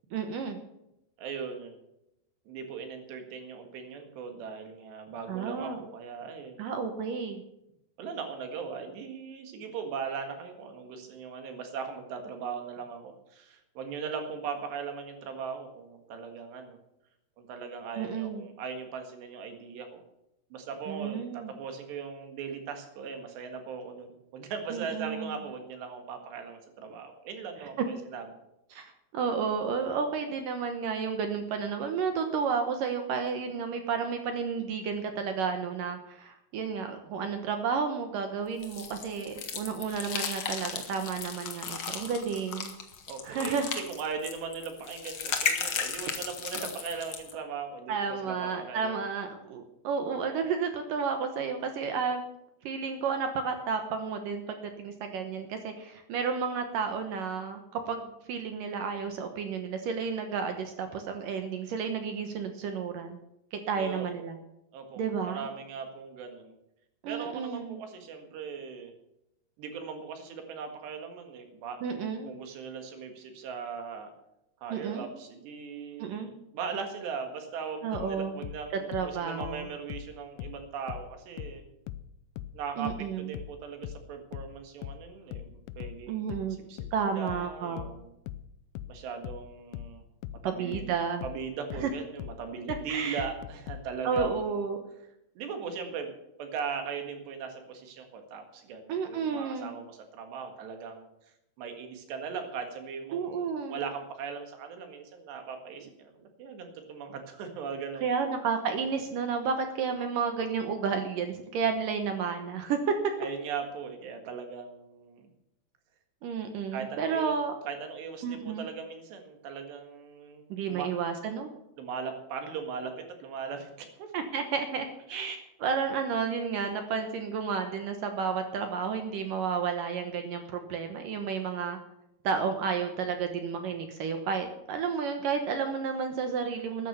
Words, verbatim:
Mm. Ayun, hindi po in-entertain yung opinyon ko dahil nga bago lang Ah. ako kaya ayun. Ah, okey. Wala na akong nagawa, eh, di sige po bahala na kayo kung anong gusto niyong ano, eh, basta ako magtatrabaho na lang ako. Wag niyo na lang pong papakialaman yung trabaho ko kung talagang ano, kung talagang ayaw niyo Mm. kung ayaw niyong pansinin yung idea ko. Basta po Hmm. tatapusin ko yung daily task ko, eh, masaya na po ako dun. Wag niyo basta sabi ko nga Mm. po wag niyo lang akong papakialaman sa trabaho ko, yun lang naman po yung sinabi ko. Oo, o okey din naman nga yung gano'ng pananaw. Alam mo natutuwa ako sa'yo kaya yun nga may parang may paninindigan ka talaga ano na, yun nga kung anong trabaho mo gagawin mo kasi unang-una naman nga talaga tama naman nga ito, ang galing. Opo, eh, kasi kung ayaw din naman nilang pakinggan yung opinyon ko, eh, di wag na lang po nilang pakialaman yung trabaho ko, hindi ko po sila Tama, tama. papakialaman. Hmm, oo, ano natutuwa ako sa'yo kasi, ah, feeling ko napakatapang mo din pagdating sa ganyan kasi merong mga tao na kapag feeling nila ayaw sa opinyon nila sila yung nag-a-adjust tapos ang ending sila yung nagiging sunod-sunuran, kahit ayaw Kaya naman nila, opo, 'di ba? marami nga pong gano'n. Pero ako naman po Mm. kasi siyempre, di ko naman po kasi sila pinapakialaman, eh, ba Mm. kung gusto nilang sumipsip sa higher Mm. ups, eh, di Mm. bahala sila basta wag lang nila Oo, wag lang sa po sila trabaho. mamemerwisyo ng ibang tao kasi nakakaapekto Mm. din po talaga sa performance yung ano nila, eh, yung pagiging Mhm, sipsip tama nila, ka. yung masyadong matabilin Pabida. pabida po ganyan, matabiling dila talagang Oo. 'di ba po siyempre pagka kayo din po yung nasa posisyon ko tapos gano'n po yung mga Mm. kasama mo sa trabaho talagang maiinis ka na lang kahit sabihin mong Mm. wala kang pakialam sa kanila minsan napapaisip ka na, "Ba't kaya gan'to 'tong mga 'to?" Mga gano'n Kaya po. nakakainis 'no, na bakit kaya may mga ganyang ugali yan kaya nila yan namana. Ayun nga po, eh, kaya talagang kahit Mm, anong iwas pero kahit anong iwas din po mm. talaga minsan talagang Hindi luma maiwasan 'no? lumalap parang lumalapit at lumalapit lang. Parang ano, yun nga napansin ko nga din na sa bawat trabaho hindi mawawala yang ganyang problema, eh, yung may mga taong ayaw talaga din makinig sa'yo kahit alam mo yun, kahit alam mo naman sa sarili mo na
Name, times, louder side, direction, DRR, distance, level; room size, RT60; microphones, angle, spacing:
voice 1, 0.1-0.6 5.3-5.8 6.6-7.4 18.0-18.4 20.9-21.5 24.7-25.4 28.7-42.7 43.2-43.6 47.9-52.2 52.6-63.2 63.5-64.4 65.0-65.5 67.0-67.8 71.8-72.3 74.7-75.1 76.0-76.3 77.8-78.4 78.9-79.7 82.8-83.3 86.1-86.6 86.9-87.9 90.4-91.2 91.8-91.9 92.9-93.3 94.0-94.8 98.9-99.7 103.1-103.8 108.0-112.8 116.2-117.5 118.2-118.7 120.5-121.5 124.1-131.8 132.2-136.9, right 6 dB, 70° right, 6 dB, 2.3 m, -32 dB
voice 2, 1.2-1.8 2.5-6.7 8.0-16.8 17.4-20.0 20.5-28.3 43.1-43.6 43.9-49.1 63.7-64.1 64.7-66.6 67.1-68.9 69.6-71.8 72.2-74.1 74.6-81.6 82.5-88.1 88.9-90.0 90.4-91.0 91.2-94.6 95.4-96.1 96.4-101.1 101.6-108.2 113.2-115.3 116.7-117.4 117.7-120.9 121.8-124.1 125.1-125.3, right 6 dB, 85° right, 5 dB, 4.1 m, -39 dB
sound 1, 38.6-47.3, left 6 dB, 70° left, 1.2 m, -35 dB
sound 2, 77.9-81.1 81.4-94.4, left 12 dB, 90° left, 2.8 m, -41 dB
13.5 x 10.0 x 6.9 m, 0.84 s
omnidirectional pair, 4.8 m